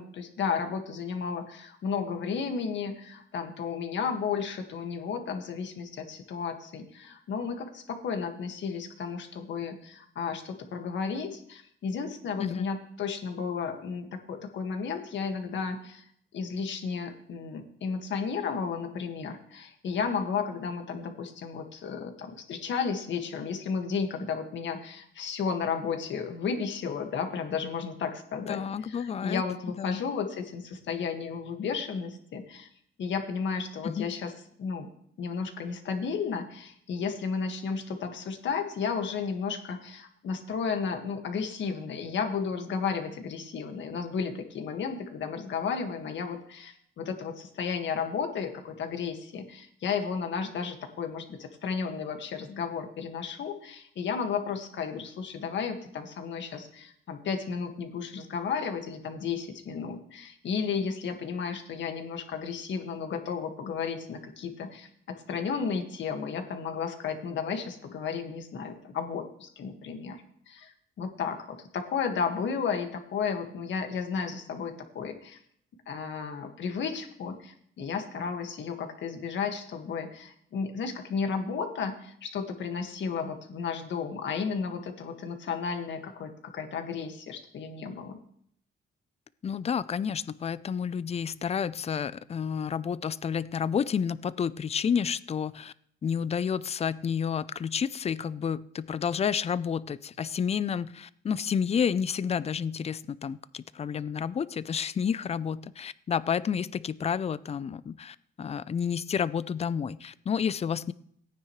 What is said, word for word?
То есть, да, работа занимала много времени, там то у меня больше, то у него, там, в зависимости от ситуаций. Но мы как-то спокойно относились к тому, чтобы, а, что-то проговорить. Единственное, вот у Мгм. меня точно было, м, тако такой момент. Я иногда излишне, м, эмоционировала, например, и я могла, когда мы там, допустим, вот, э, там встречались вечером, если мы в день, когда вот меня всё на работе выбесило, да, прям даже можно так сказать. Так, И я бывает, вот да. выхожу вот с этим состоянием выбешенности, и я понимаю, что вот Мгм. я щас, ну, немножко нестабильна, и если мы начнем что-то обсуждать, я уже немножко настроена, ну, агрессивно, и я буду разговаривать агрессивно. И у нас были такие моменты, когда мы разговариваем, а я вот вот это вот состояние работы, какой-то агрессии, я его на наш даже такой, может быть, отстраненный вообще разговор переношу. И я могла просто сказать, говорю: "Слушай, давай ты там со мной щас там пять минут не будешь разговаривать или там десять минут". Или если я понимаю, что я немножко агрессивна, но готова поговорить на какие-то отстраненные темы, я там могла сказать: "Ну, давай щас поговорим, не знаю, там, об отпуске", например. Вот так вот. Вот такое, да, было, и такое вот, ну, я я знаю за собой такой, а, привычку, и я старалась ее как-то избежать, чтобы, н знаешь, как не работа что-то приносила вот в наш дом, а именно вот это вот эмоциональная какое-то какая-то агрессия, чтобы ее не было. Ну да, конечно, поэтому люди и стараются, э, работу оставлять на работе именно по той причине, что не удается от нее отключиться, и как бы ты продолжаешь работать. А семейным ну, в семье не всегда даже интересно там какие-то проблемы на работе, это ж не их работа. Да, поэтому есть такие правила там, а, не нести работу домой. Но если у вас не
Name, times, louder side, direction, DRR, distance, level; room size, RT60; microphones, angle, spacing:
voice 1, 0.0-16.1 16.3-32.7 33.0-34.3 34.6-34.9 35.2-75.4 75.9-88.2, left 6 dB, 65° left, 5 dB, 1.8 m, -33 dB
voice 2, 28.5-29.4 29.8-30.0 33.8-34.1 89.4-95.7 96.0-110.9, left 7 dB, 30° left, 17 dB, 0.5 m, -30 dB
17.5 x 9.5 x 3.2 m, 0.66 s
cardioid pair, 90°, 20 cm